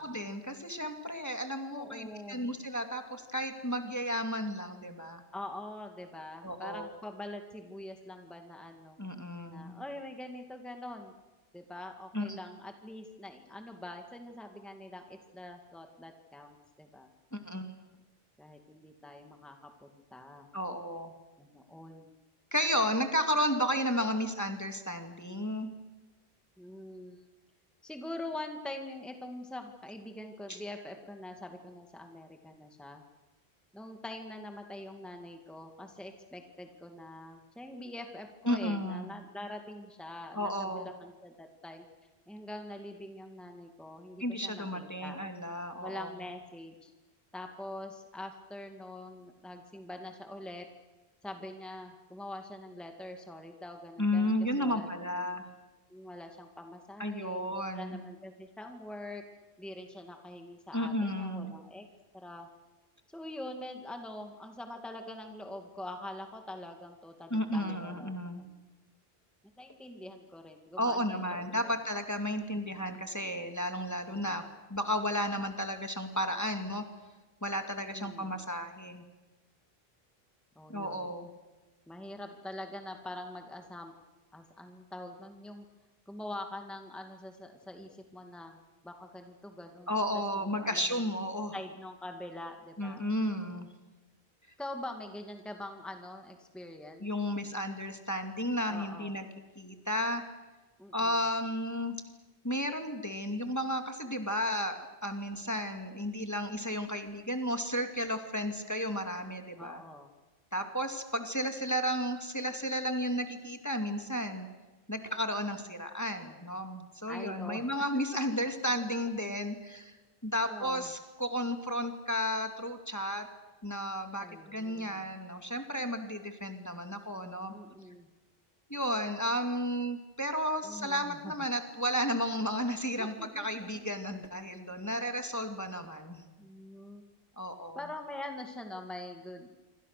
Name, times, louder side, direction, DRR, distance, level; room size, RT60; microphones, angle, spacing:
voice 1, 0.0-5.2 6.4-7.0 9.0-9.8 12.1-12.4 17.3-17.7 20.5-21.1 22.5-25.7 30.5-30.6 38.5-39.1 40.3-40.9 44.2-46.1 54.0-55.5 57.0-58.0 60.7-61.6 67.3-68.5 70.8-74.4 74.7-76.8 77.4-79.0 80.7-81.3 89.9-91.6 92.8-93.7 97.0-99.2 99.6-100.2 100.9-102.0 102.4-109.8 110.5-114.5 114.9-119.9 120.2-123.3 123.6-127.5 128.7-136.2 137.4-137.8, equal, 15° left, 5 dB, 2.3 m, -33 dB
voice 2, 1.7-2.5 5.3-9.0 9.5-11.2 11.5-17.1 18.4-20.5 21.4-22.1 26.6-27.2 27.8-33.0 33.7-41.9 42.3-45.2 45.8-46.9 47.3-50.7 51.2-55.3 55.9-57.4 57.7-59.2 59.6-61.9 62.1-62.5 63.1-68.1 68.4-68.5 69.6-71.7 74.1-74.4 77.9-78.3 80.6-81.1 81.9-83.9 84.3-85.7 86.1-89.9 90.3-91.1 91.5-93.0 94.6-97.1 98.7-99.1 100.8-101.2 109.6-110.1 117.1-117.7 120.4-120.9 124.2-125.1 127.5-128.1 130.6-131.3 132.8-133.8 136.4-137.0 137.7-139.5, left 1 dB, ahead, 4 dB, 2.0 m, -44 dB
27.0 x 25.5 x 6.6 m, 1.2 s
omnidirectional pair, 1.1 m